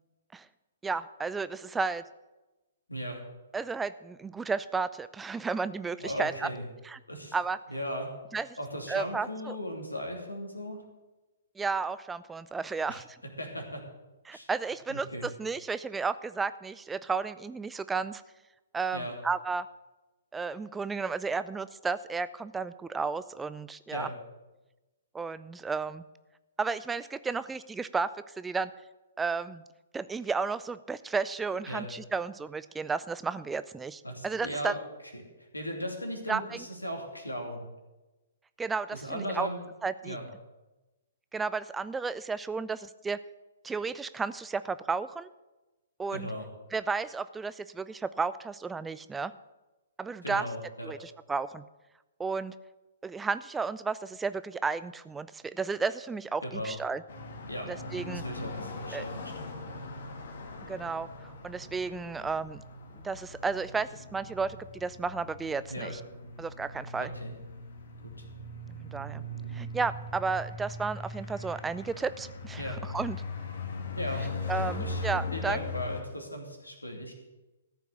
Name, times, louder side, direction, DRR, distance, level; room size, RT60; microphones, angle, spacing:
voice 1, 0.8-2.0 3.5-6.5 6.8-7.0 7.3-7.6 8.3-8.5 8.9-9.6 11.6-13.0 14.3-18.2 18.7-19.7 20.3-24.1 25.1-26.0 26.6-28.1 28.4-28.7 29.2-29.6 29.9-34.8 36.3-36.7 38.6-39.5 39.8-40.2 41.3-43.2 43.6-45.3 46.0-46.3 46.7-49.3 50.0-50.4 50.8-51.6 52.2-52.5 53.0-57.0 57.7-58.2 58.9-59.0 60.7-61.1 61.4-62.6 63.0-66.0 66.4-67.1 68.7-69.2 69.5-73.2 74.5-75.6, right 4 dB, 10° right, 14 dB, 0.4 m, -33 dB
voice 2, 2.9-3.2 6.0-6.7 7.1-7.3 7.7-8.1 8.6-10.8 12.9-13.0 13.4-13.8 14.3-14.5 14.9-15.3 18.9-19.2 23.9-24.2 31.7-31.9 34.0-34.8 35.1-35.2 35.5-37.7 38.9-39.7 40.0-40.2 46.1-46.5 50.2-51.0 56.4-56.8 57.5-57.7 58.1-59.5 65.7-66.0 67.0-67.3 68.0-68.1 72.6-72.8 73.9-77.1, equal, 90° left, 2 dB, 2.7 m, -37 dB
sound 1, 57.1-76.0, left 2 dB, 60° left, 1.8 m, -40 dB
14.0 x 5.9 x 8.2 m, 1.1 s
figure-of-eight pair, 120°, 0 cm